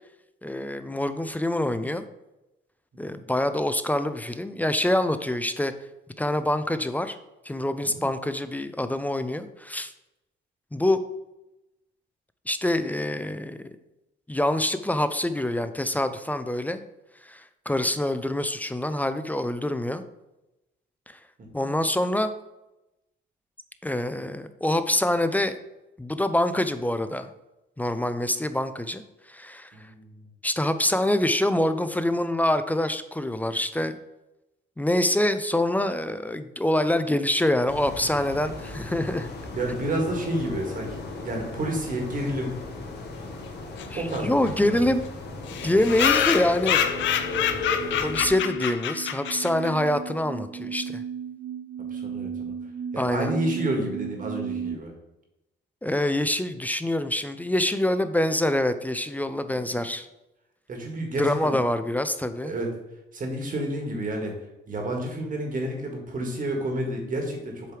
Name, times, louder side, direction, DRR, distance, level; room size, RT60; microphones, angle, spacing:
voice 1, 0.4-2.0 3.0-5.7 6.2-7.2 7.4-9.9 10.7-11.0 12.5-13.6 14.3-16.8 17.2-20.0 21.1-21.2 21.5-22.3 23.8-25.5 26.0-27.3 27.8-29.0 29.3-29.7 30.4-34.0 34.8-39.3 43.9-45.0 45.6-46.8 48.0-51.0 53.0-53.3 55.8-60.1 61.2-62.5, left 1 dB, 10° left, 10 dB, 0.4 m, -25 dB
voice 2, 2.9-3.3 7.9-8.0 21.4-21.7 29.7-30.3 39.5-42.6 44.0-44.9 51.9-52.5 52.9-54.9 59.5-59.7 60.7-61.6 62.4-62.7 63.1-64.4 64.7-67.7, right 1 dB, 45° right, 2 dB, 1.8 m, -30 dB
sound 1, 37.7-48.3, left 3 dB, 60° left, 1.5 m, -36 dB
sound 2, 43.8-43.9 44.1-44.2 44.5-44.6 44.8-44.9 45.5-49.7, left 9 dB, 80° left, 0.6 m, -26 dB
sound 3, 45.3-54.7, right 7 dB, 65° right, 0.6 m, -36 dB
7.6 x 3.3 x 4.7 m, 0.96 s
cardioid pair, 95°, 19 cm